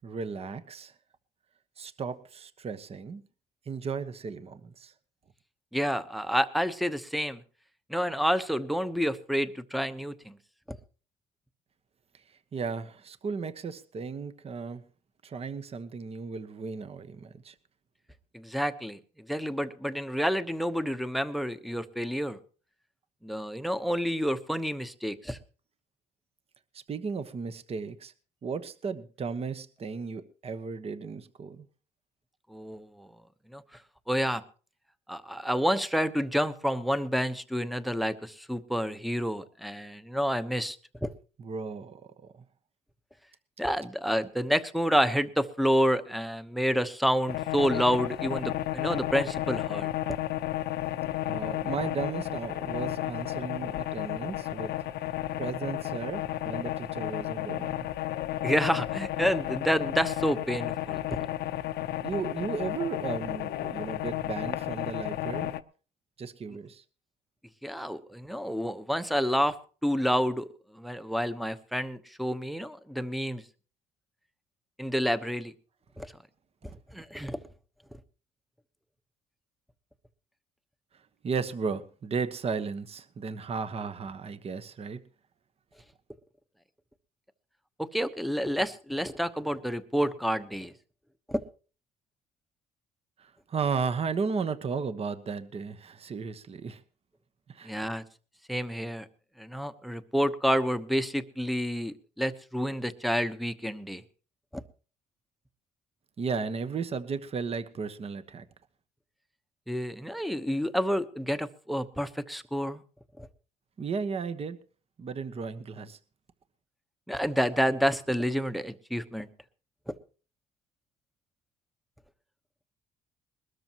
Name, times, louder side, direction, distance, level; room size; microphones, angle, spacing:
voice 1, 0.0-0.9 1.8-3.2 3.7-4.9 12.5-14.8 15.2-17.5 26.7-28.1 28.4-31.7 41.4-42.3 51.3-54.7 55.4-57.9 62.0-65.5 66.2-66.8 81.2-85.0 93.2-96.8 97.5-97.7 106.2-108.5 113.8-114.6 115.0-116.0, right 5 dB, 35° right, 1.2 m, -35 dB
voice 2, 5.7-7.4 7.9-10.4 18.3-19.0 19.3-22.4 23.2-25.4 32.5-33.1 33.5-33.6 34.1-34.4 35.1-41.1 43.6-49.9 58.4-61.2 67.6-69.6 69.8-70.5 70.7-73.4 74.8-75.5 76.0-76.1 76.9-77.4 87.8-90.7 91.3-91.4 97.6-98.0 98.5-99.1 99.4-104.0 104.5-104.6 109.7-112.8 113.2-113.3 117.1-119.3, equal, ahead, 1.0 m, -29 dB
Electric noise, 47.3-65.6, left 14 dB, 75° left, 0.8 m, -33 dB
21.5 x 13.0 x 3.0 m
cardioid pair, 110°, 17 cm